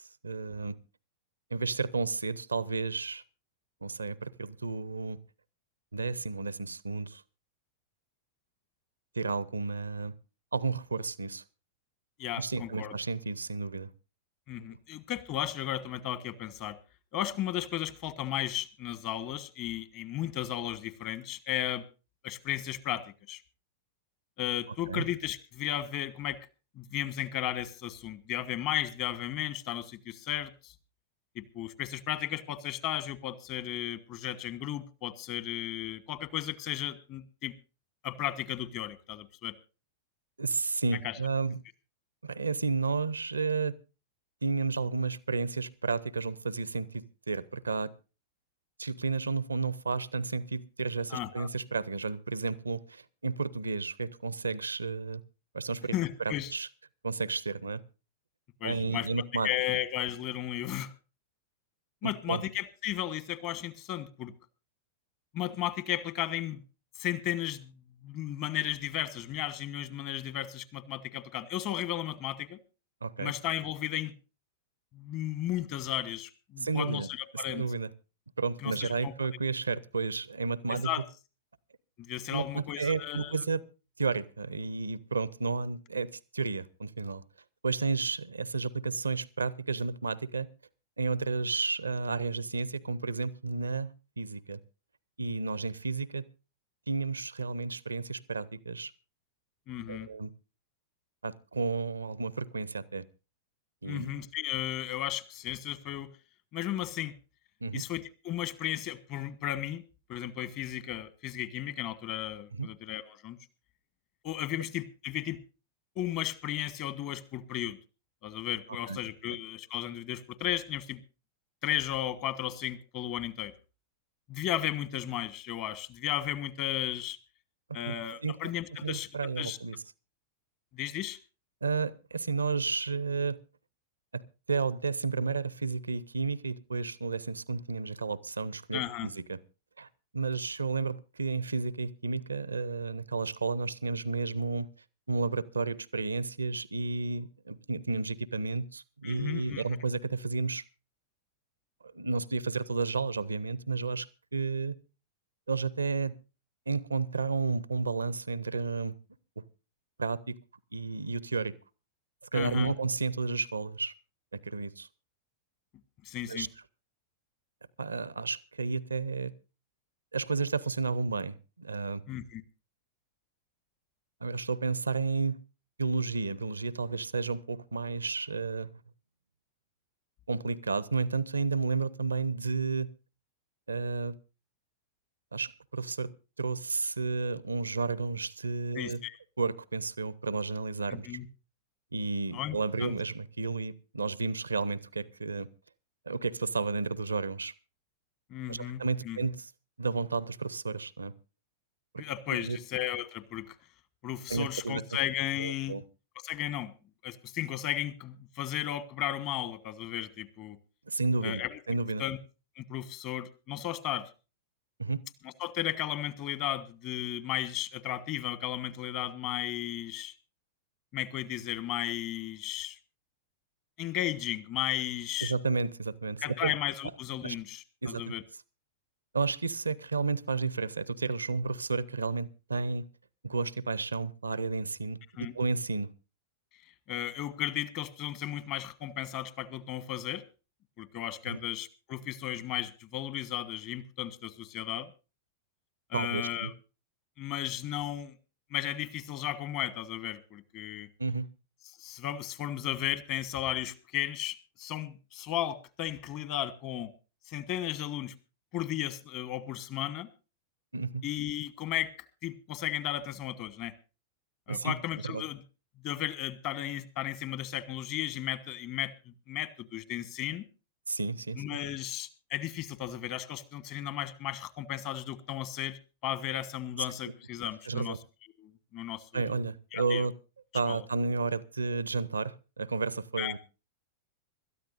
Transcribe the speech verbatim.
hum, em vez de ser tão cedo, talvez, não sei, a partir do décimo ou décimo segundo ter alguma algum reforço nisso. Mas Yeah, sim, também concordo. faz sentido, sem dúvida. Uhum. E o que é que tu achas? Agora também estava aqui a pensar. Eu acho que uma das coisas que falta mais nas aulas e em muitas aulas diferentes é as experiências práticas. Uh, tu Ok. acreditas que devia haver, como é que devíamos encarar esse assunto? Devia haver mais, devia haver menos, está no sítio certo? Tipo, experiências práticas pode ser estágio, pode ser eh, projetos em grupo, pode ser eh, qualquer coisa que seja hum, tipo a prática do teórico, estás a perceber? Como é que Sim, achas? hã, é assim, nós, eh, tínhamos algumas experiências práticas onde fazia sentido ter, porque há disciplinas onde não não faz tanto sentido ter já essas Ah, experiências práticas. Olha, por exemplo, em português, o que é que tu consegues, eh, quais são as experiências pois, práticas que consegues ter, não é? pois, o Em mais em prático matemática, é vais ler um livro. pronto, Matemática é possível, isso é que eu acho interessante, porque matemática é aplicada em centenas de maneiras diversas, milhares e milhões de maneiras diversas que matemática é aplicada. Eu sou horrível em matemática, ok. mas está envolvida em muitas áreas. Sem Pode não dúvida, ser sem aparente, dúvida. que Pronto, não mas seja era tão aí que eu que eu ia aparente. chegar depois. Em matemática Exato, devia ser alguma matemática coisa. é uma coisa teórica e pronto, não há é de teoria, ponto final. Depois tens essas aplicações práticas da matemática em outras, ah, áreas da ciência, como por exemplo na física. E nós em física tínhamos realmente experiências práticas, Uhum. ah, com alguma frequência até. E Uhum, sim, eh, eu acho que ciências foi o. Mas mesmo assim, isso uhum, foi tipo uma experiência por- para mim, por exemplo, em física, física e química, na altura quando eu uhum, tirei eram juntos. Ou havíamos tipo, havia tipo uma experiência ou duas por período. Estás a ver? Ou ok, seja, pe- as escolas eram divididas por três, tínhamos tipo três ou quatro ou cinco pelo ano inteiro. Devia haver muitas mais, eu acho. Devia haver muitas. ok. eh, Sim, aprendíamos tínhamos uma tantas, grade à tantas. volta disso. Diz, diz? Ah, é assim, nós, eh, até ao décimo primeiro era Física e Química e depois no décimo segundo tínhamos aquela opção de escolher Aham. Física. Mas eu lembro que em Física e Química, eh, naquela escola nós tínhamos mesmo um um laboratório de experiências e eh, tinha tínhamos equipamento Uhum, e era uma uhum. coisa que até fazíamos não se podia fazer todas as aulas, obviamente, mas eu acho que eles até encontraram um bom balanço entre hum, o prático e e o teórico. Se calhar não Aham. acontecia em todas as escolas, acredito, Sim, mas, sim. epá, acho que aí até as coisas até funcionavam bem. Hã, Uhum. agora estou a pensar em biologia. Biologia talvez seja um pouco mais, hã, complicado. No entanto, ainda me lembro também de, hã, acho que o professor trouxe uns órgãos de Sim, sim. porco, penso eu, para nós analisarmos. Uhum. E Oh, ele abriu interessante. mesmo aquilo e nós vimos realmente o que é que o que é que se passava dentro dos órgãos. Mas acho que Uhum. também Uhum. depende da vontade dos professores, não é? Ah, pois, Porque isso é outra, porque tenho a professores fazer essa conseguem diferenciação. conseguem não, eh, sim, conseguem que fazer ou quebrar uma aula, estás a ver? Tipo, Sem eh, dúvida, é muito sem dúvida. importante um professor não só estar, Uhum. não só ter aquela mentalidade de mais atrativa, aquela mentalidade mais, como é que eu ia dizer, mais engaging, mais Exatamente, exatamente. que Sim, atrai mais o- os acho alunos, estás a ver? exatamente. Eu acho que isso é que realmente faz diferença, é tu teres um professor que realmente tem gosto e paixão pela área de ensino e Uhum. pelo ensino. Eh, eu acredito que eles precisam de ser muito mais recompensados para aquilo que estão a fazer, porque eu acho que é Sim, das profissões mais desvalorizadas e importantes da sociedade. talvez sim. Eh, mas não, mas é difícil já como é, estás a ver? Porque Uhum. se, vamos- se formos a ver, têm salários pequenos, são pessoal que tem que lidar com centenas de alunos por dia eh, ou por semana, Uhum. e como é que tipo, conseguem dar atenção a todos, né? Ah, Sim, claro que também é verdade. precisa de, de haver, eh, estar, em, estar em cima das tecnologias e, meta- e método- métodos de ensino, Sim, sim, sim. mas é difícil, estás a ver? Acho que eles precisam de ser ainda mais, mais recompensados do que estão a ser para haver essa mudança que precisamos Tens no razão. nosso, no nosso Bem, olha, dia a dia, eu está escola. tá na minha hora de de jantar, a conversa foi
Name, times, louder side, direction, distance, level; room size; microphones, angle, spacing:
voice 1, 0.2-0.8 1.5-3.2 3.8-5.2 5.9-7.2 9.2-10.1 10.5-11.4 12.3-13.9 24.9-25.0 40.4-41.6 42.2-43.7 44.4-47.9 48.8-55.2 55.5-56.7 57.0-57.8 58.6-59.5 62.0-62.4 73.0-73.3 76.6-77.1 77.3-77.9 78.4-80.9 82.3-83.6 84.0-87.2 87.6-90.5 91.0-94.6 95.2-96.3 96.9-98.9 99.9-100.3 101.2-103.1 103.8-104.1 107.6-107.8 112.5-112.7 118.9-119.0 127.9-128.0 128.2-128.4 128.8-129.8 131.6-133.4 134.1-134.2 134.5-139.4 139.8-139.9 140.1-144.7 145.1-150.6 151.9-154.1 154.3-154.8 155.5-156.1 156.7-159.0 159.4-159.5 160.0-160.4 160.7-161.5 162.3-163.9 164.3-164.9 166.3-166.5 167.8-169.3 170.1-172.0 174.2-175.4 175.8-178.7 180.3-182.9 183.7-184.2 185.3-186.1 186.4-189.0 189.4-191.2 191.9-195.5 196.1-197.5 198.5-199.5 199.8-201.1 201.9-202.0 202.3-202.6 204.3-205.0 205.4-205.8 210.9-211.4 211.7-212.0 214.8-215.0 225.2-226.5 227.2-227.4 227.8-228.1 229.1-232.8 233.2-235.9 241.3-241.4 245.9-246.5 251.0-251.3 260.7-261.0 264.5-264.8 265.0-265.2 270.9-271.6 277.7-278.0 279.1-280.1 280.5-283.4, right 4 dB, 80° right, 0.6 m, -32 dB
voice 2, 12.2-12.9 14.5-16.8 17.1-21.9 22.2-23.4 24.4-26.4 26.7-30.7 31.3-37.5 38.0-39.5 41.0-41.2 51.1-51.5 55.9-56.5 58.6-59.1 59.4-60.9 62.0-64.3 65.3-66.6 67.0-67.7 68.0-72.6 73.2-74.1 74.9-77.6 78.6-79.1 80.7-81.0 82.0-83.3 99.7-100.1 103.8-106.1 106.5-107.1 107.7-109.8 110.1-113.4 114.2-115.4 115.9-117.8 118.2-121.0 121.6-123.5 124.3-127.2 127.7-129.1 129.4-129.6 130.7-131.2 138.7-139.1 149.0-149.6 162.3-162.7 166.0-166.5 172.1-172.4 188.7-189.2 190.9-191.3 192.3-192.9 198.3-199.2 202.0-203.5 204.0-205.7 206.2-206.7 207.0-210.6 211.2-211.6 212.0-212.2 212.6-214.1 215.2-220.1 220.9-222.8 223.8-225.3 226.2-228.2 235.2-235.3 236.9-240.2 240.8-244.9 245.9-246.5 247.2-248.1 248.5-250.9 251.8-256.9 257.3-258.1 258.5-260.1 261.0-263.7 264.5-265.4 265.8-270.4 271.4-278.0 278.4-279.3 279.7-280.1 280.7-280.8 283.2-283.4, left 12 dB, 45° left, 1.3 m, -34 dB
26.0 x 13.5 x 2.6 m
figure-of-eight pair, 95°, 0 cm